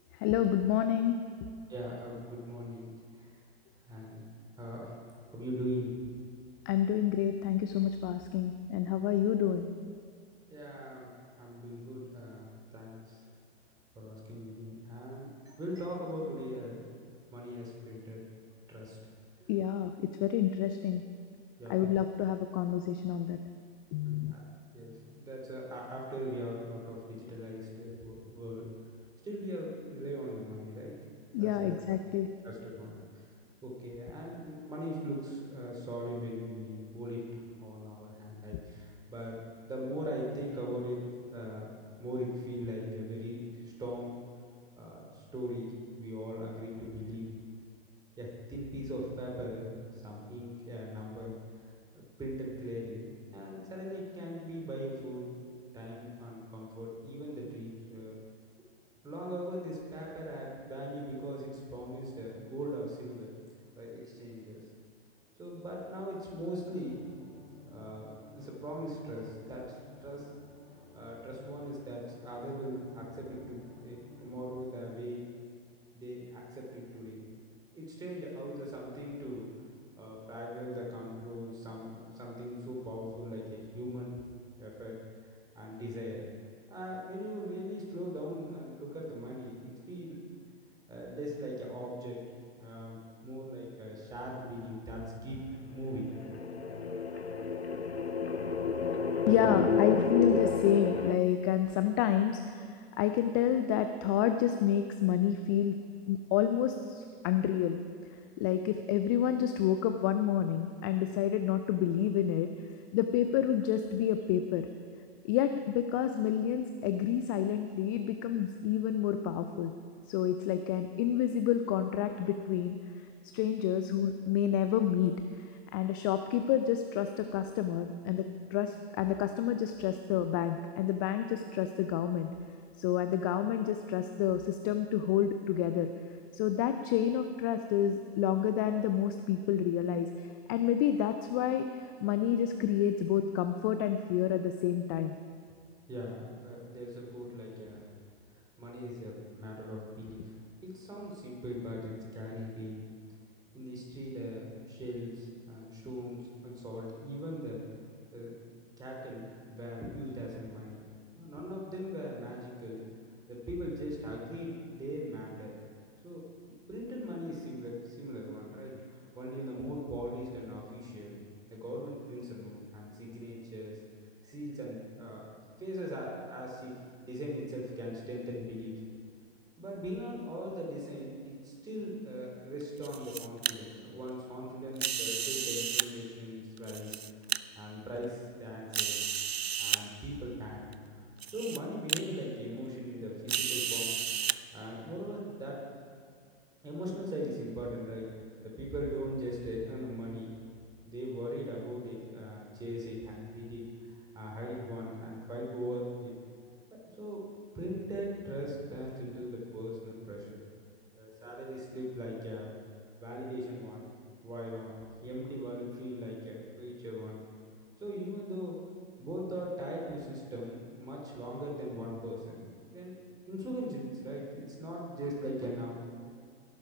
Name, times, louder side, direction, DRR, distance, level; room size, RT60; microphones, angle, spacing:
voice 1, 0.1-1.2 6.7-9.7 19.5-19.9 20.2-21.0 21.7-23.4 23.9-24.3 31.3-32.3 99.3-102.7 103.0-105.8 106.1-107.8 108.4-112.5 112.9-114.7 115.2-119.7 120.1-122.8 123.3-125.1 125.7-132.3 132.8-135.9 136.3-141.7 142.0-145.1, left 10 dB, 20° left, 9 dB, 0.4 m, -29 dB
voice 2, 1.7-3.3 3.9-4.2 4.6-4.9 5.3-6.1 10.5-13.2 14.0-16.9 17.3-18.2 18.7-19.0 21.6-22.0 24.0-28.7 29.2-30.9 31.4-31.8 32.4-33.2 33.6-39.4 39.7-41.0 41.3-41.7 42.0-43.4 43.6-44.1 44.8-45.7 46.0-47.3 48.2-49.7 50.0-51.3 51.9-55.3 55.7-58.2 59.0-63.3 63.8-64.6 65.4-67.0 67.7-68.1 68.3-70.3 70.9-75.2 75.9-77.2 77.7-79.5 80.0-84.1 84.6-84.9 85.5-86.2 86.7-90.2 90.9-92.2 92.6-95.4 95.7-96.1 99.2-99.7 145.9-147.8 148.6-152.8 153.5-157.6 158.1-158.4 158.8-160.8 161.2-162.8 163.3-165.5 166.0-166.2 166.7-168.7 169.2-171.2 171.5-173.8 174.2-175.2 175.6-178.7 179.6-187.0 187.6-189.1 189.6-190.7 191.3-193.9 194.5-195.6 196.6-198.1 198.6-200.3 200.8-206.1 206.7-207.2 207.5-210.4 211.0-212.5 213.0-213.9 214.2-214.7 215.0-217.2 217.8-218.6 219.0-222.9 223.3-225.7, equal, 10° right, -1 dB, 3.5 m, -40 dB
sound 1, 66.6-74.6, left 3 dB, 40° left, 4.7 m, -54 dB
sound 2, 96.0-101.2, left 5 dB, 90° left, 0.8 m, -31 dB
sound 3, 182.6-183.5 184.8-185.9 186.6-187.4 188.0-188.1 188.7-189.8 190.7-190.8 191.2-191.6 191.9-192.0 193.3-194.4, right 8 dB, 75° right, 0.5 m, -32 dB
19.0 x 11.5 x 4.9 m, 2.1 s
figure-of-eight pair, 115°, 31 cm